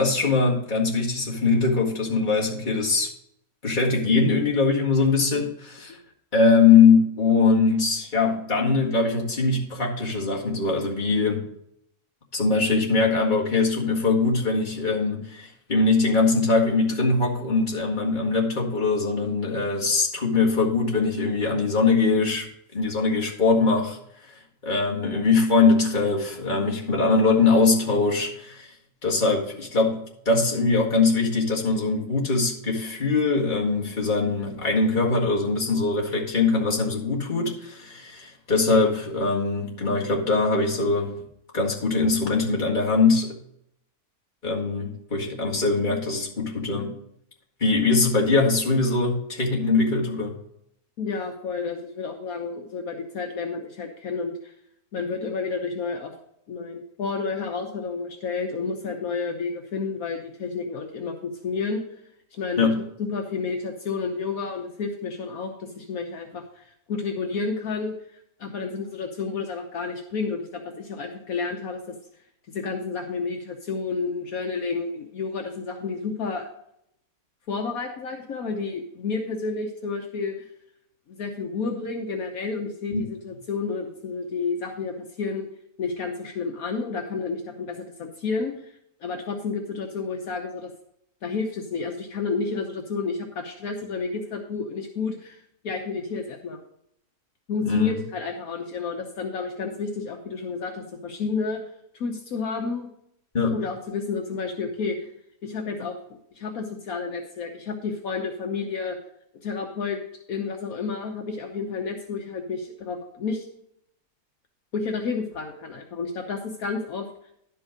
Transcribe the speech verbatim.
Das ist schon mal ganz wichtig so für den Hinterkopf, dass man weiß, okay, das beschäftigt jeden irgendwie, glaube ich, immer so ein bisschen. Ähm, und ja, dann glaube ich auch ziemlich praktische Sachen so, also wie zum Beispiel, ich merke einfach, okay, es tut mir voll gut, wenn ich ähm, eben nicht den ganzen Tag irgendwie drin hocke und ähm, am, am Laptop oder, sondern äh, es tut mir voll gut, wenn ich irgendwie an die Sonne gehe, sch- in die Sonne gehe, Sport mache, ähm, irgendwie Freunde treffe, äh, mich mit anderen Leuten austausche. Deshalb, ich glaube, das ist irgendwie auch ganz wichtig, dass man so ein gutes Gefühl ähm, für seinen eigenen Körper hat oder so ein bisschen so reflektieren kann, was einem so gut tut. Deshalb, ähm, genau, ich glaube, da habe ich so ganz gute Instrumente mit an der Hand, ähm, wo ich einfach selber merke, dass es gut tut. Ja. Wie, wie ist es bei dir? Hast du irgendwie so Techniken entwickelt, oder? Ja, voll. Also ich würde auch sagen, so über die Zeit lernt man sich halt kennen und man wird immer wieder durch neue, auf neue, vor neue Herausforderungen gestellt und muss halt neue Wege finden, weil die Techniken auch nicht immer funktionieren. Ich meine, ich Ja, mache super viel Meditation und Yoga und es hilft mir schon auch, dass ich mich einfach gut regulieren kann. Aber dann sind Situationen, wo das einfach gar nicht bringt. Und ich glaube, was ich auch einfach gelernt habe, ist, dass diese ganzen Sachen wie Meditation, Journaling, Yoga, das sind Sachen, die super vorbereiten, sage ich mal, weil die mir persönlich zum Beispiel sehr viel Ruhe bringen generell und ich sehe die Situationen oder beziehungsweise die Sachen, die da passieren, nicht ganz so schlimm an und da kann man mich davon besser distanzieren. Aber trotzdem gibt es Situationen, wo ich sage, so, dass, da hilft es nicht. Also ich kann dann nicht in der Situation, ich habe gerade Stress oder mir geht es gerade nicht gut, ja, ich meditiere jetzt erstmal. Funktioniert mhm. halt einfach auch nicht immer und das ist dann, glaube ich, ganz wichtig, auch wie du schon gesagt hast, so verschiedene Tools zu haben und ja, auch zu wissen, so zum Beispiel, okay, ich habe jetzt auch, ich habe das soziale Netzwerk, ich habe die Freunde, Familie, Therapeutin, was auch immer, habe ich auf jeden Fall ein Netz, wo ich halt mich darauf nicht, wo ich ja nach Hilfe fragen kann einfach. Und ich glaube, das ist ganz oft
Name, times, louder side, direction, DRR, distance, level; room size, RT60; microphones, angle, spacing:
voice 1, 0.0-3.1 3.6-6.0 6.3-11.5 12.3-22.5 22.7-24.0 24.6-28.7 29.0-41.1 41.5-43.3 44.4-46.9 47.6-50.4 62.6-62.8 82.9-83.0 97.6-98.0 103.3-103.6, left 4 dB, 30° left, -2 dB, 2.0 m, -22 dB
voice 2, 51.0-54.5 54.9-56.1 56.5-61.8 62.3-62.7 63.1-71.8 72.5-76.4 77.5-80.3 81.1-85.5 85.8-88.7 89.0-90.7 91.2-96.6 97.5-101.6 101.9-102.9 103.5-105.1 105.4-109.0 109.4-110.0 110.3-113.5 114.7-117.0, left 4 dB, 70° left, 3 dB, 1.4 m, -30 dB
11.0 x 5.4 x 5.1 m, 0.74 s
omnidirectional pair, 1.6 m